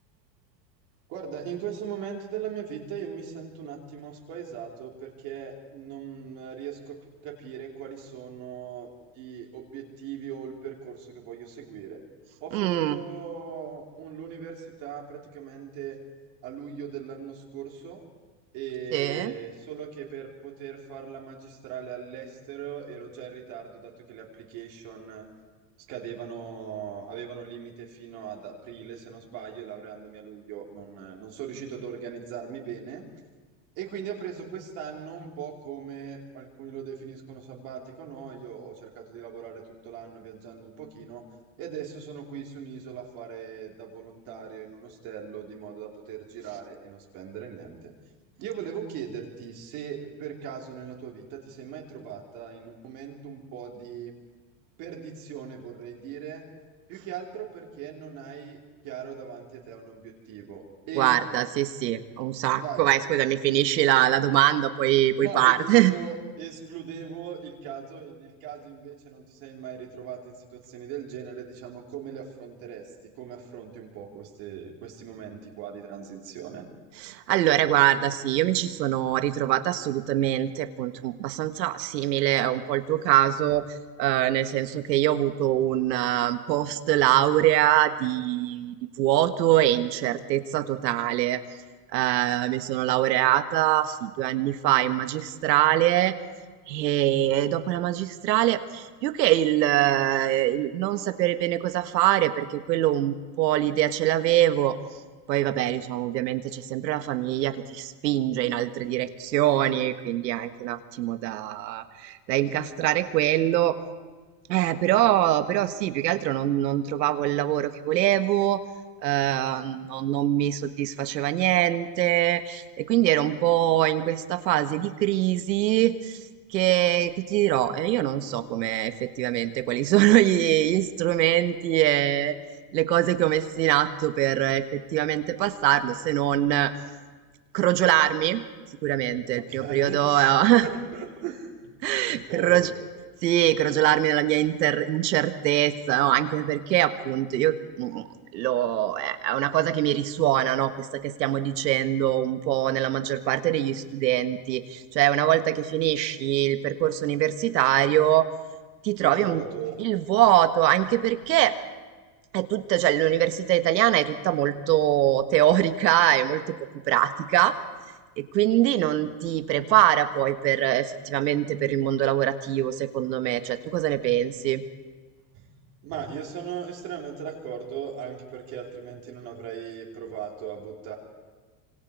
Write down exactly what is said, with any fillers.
Guarda, in questo momento della mia vita io mi sento un attimo spaesato perché non riesco a capire quali sono gli obiettivi o il percorso che voglio seguire. Ho Mm, finito un- l'università praticamente a luglio dell'anno scorso sì. e solo che per poter fare la magistrale all'estero ero già in ritardo dato che le application scadevano, avevano limite fino ad aprile, se non sbaglio, e laureandomi a luglio non, non sono riuscito ad organizzarmi bene. E quindi ho preso quest'anno un po' come alcuni lo definiscono sabbatico, no? Io ho cercato di lavorare tutto l'anno viaggiando un pochino e adesso sono qui su un'isola a fare da volontario in un ostello di modo da poter girare e non spendere niente. Io volevo chiederti se per caso nella tua vita ti sei mai trovata in un momento un po' di perdizione, vorrei dire, più che altro perché non hai chiaro davanti a te un obiettivo. Guarda, sì, E sì, un sacco. vai. Vai, scusami, finisci la, la domanda, poi, poi No, io parti. dicevo, escludevo il caso, il caso invece non ti sei mai ritrovato in situazioni del genere, diciamo, come le affronteresti? Come affronti un po' queste- questi momenti qua di transizione? Allora, guarda, sì, io mi ci sono ritrovata assolutamente, appunto, abbastanza simile a un po' il tuo caso, eh, nel senso che io ho avuto un eh, post laurea di, di vuoto e incertezza totale. Eh, mi sono laureata, sì, due anni fa in magistrale e dopo la magistrale, più che il, eh, il non sapere bene cosa fare, perché quello un po' l'idea ce l'avevo. Poi vabbè, diciamo, ovviamente c'è sempre la famiglia che ti spinge in altre direzioni, quindi è anche un attimo da, da incastrare quello. Eh, però, però sì, più che altro non, non trovavo il lavoro che volevo, eh, non, non mi soddisfaceva niente e quindi ero un po' in questa fase di crisi che, che ti dirò, eh, io non so come effettivamente quali sono gli, gli strumenti e le cose che ho messo in atto per effettivamente passarlo, se non crogiolarmi, sicuramente il Ok. primo periodo crog- Ok. sì, crogiolarmi nella mia inter- incertezza, no? Anche perché appunto io mm, lo- è una cosa che mi risuona, no? Questa che stiamo dicendo un po' nella maggior parte degli studenti, cioè una volta che finisci il percorso universitario ti Il trovi un- il vuoto. vuoto, anche perché è tutta, cioè l'università italiana è tutta molto teorica e molto poco pratica e quindi non ti prepara poi per effettivamente per il mondo lavorativo, secondo me. Cioè, tu cosa ne pensi? Ma io sono estremamente d'accordo, anche perché altrimenti non avrei provato a buttare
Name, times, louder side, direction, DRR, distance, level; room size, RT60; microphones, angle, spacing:
voice 1, 1.1-6.9 7.2-8.9 9.2-12.0 12.4-16.0 16.4-18.0 18.5-25.2 25.9-33.0 33.8-41.2 41.6-47.8 48.4-54.1 54.8-56.4 56.9-58.6 58.8-61.1 62.6-62.9 65.2-72.8 73.1-76.7 139.5-141.7 142.1-142.7 159.0-159.8 175.3-175.5 175.8-180.9, right 8 dB, 40° right, 0 dB, 3.0 m, -39 dB
voice 2, 12.5-13.0 18.9-19.4 60.9-65.9 77.0-83.6 84.0-91.4 91.9-96.1 96.7-104.7 105.3-113.7 114.5-118.6 119.0-126.2 126.5-132.4 132.7-136.7 137.5-138.4 138.8-140.7 141.8-142.7 143.2-148.0 148.3-158.3 158.8-159.4 159.8-161.5 162.3-166.4 166.9-167.5 168.2-174.6, right 13 dB, 85° right, 9 dB, 1.7 m, -23 dB
29.0 x 26.0 x 4.9 m, 1.3 s
supercardioid pair, 175°, 50 cm